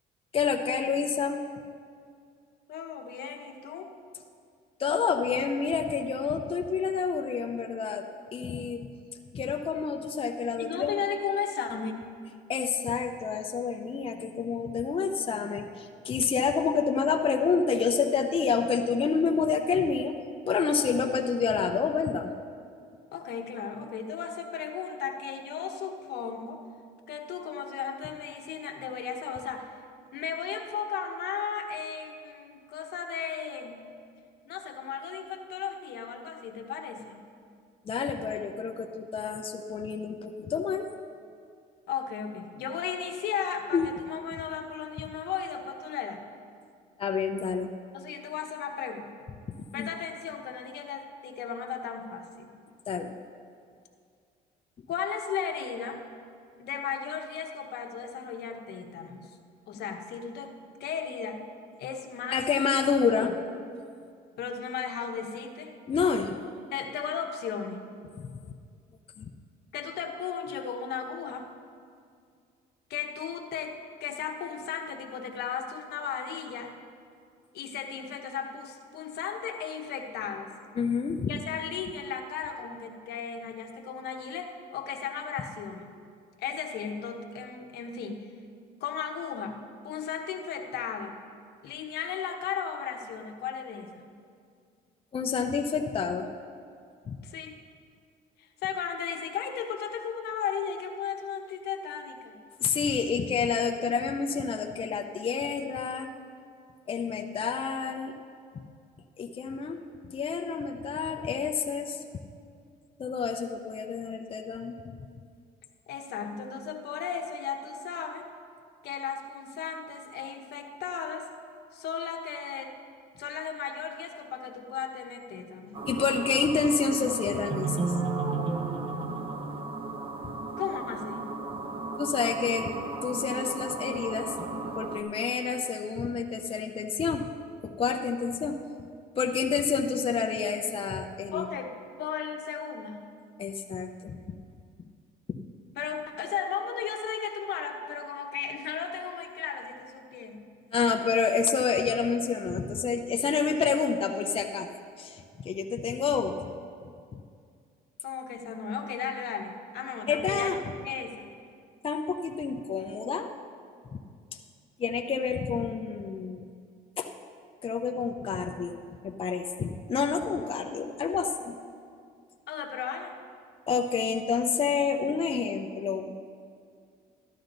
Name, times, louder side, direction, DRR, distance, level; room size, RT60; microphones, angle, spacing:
voice 1, 0.3-1.4 4.8-8.0 8.3-8.9 9.3-10.9 12.5-20.1 20.5-22.3 37.8-40.9 43.7-43.9 47.0-47.7 49.6-49.9 52.9-53.2 62.3-63.3 65.9-66.4 68.2-68.3 69.2-69.3 80.8-81.4 95.1-96.3 97.1-97.2 102.6-106.1 106.9-108.1 109.2-109.8 110.1-112.0 113.0-114.7 125.9-127.9 130.2-130.3 132.0-132.7 133.0-134.3 134.7-137.3 137.6-138.6 139.2-141.5 143.4-144.2 145.3-145.4 150.7-154.7 155.0-156.5 160.1-160.6 161.8-163.3 163.9-164.0 164.8-166.4 167.0-167.1 167.6-171.6 173.7-176.1, left 5 dB, 35° left, 3 dB, 0.7 m, -28 dB
voice 2, 2.7-3.9 10.6-12.0 23.1-26.6 27.1-29.8 30.1-33.8 34.4-37.2 41.9-46.2 47.9-49.3 49.7-52.5 54.9-56.0 56.6-59.4 59.7-60.5 60.8-61.4 61.8-62.4 63.0-63.4 64.4-65.8 66.7-67.9 69.7-71.5 72.9-76.7 77.5-80.5 81.3-85.9 86.4-88.3 88.8-91.1 91.6-94.0 97.2-97.6 98.4-102.4 115.9-118.3 118.8-121.3 121.7-122.7 123.2-125.9 130.6-131.3 141.3-143.1 145.8-150.5 158.0-161.3 172.5-173.2, left 7 dB, 75° left, 4 dB, 1.1 m, -35 dB
sound 1, 125.7-135.0, right 3 dB, 30° right, 0.9 m, -34 dB
13.0 x 11.5 x 4.0 m, 2.2 s
cardioid pair, 110°, 17 cm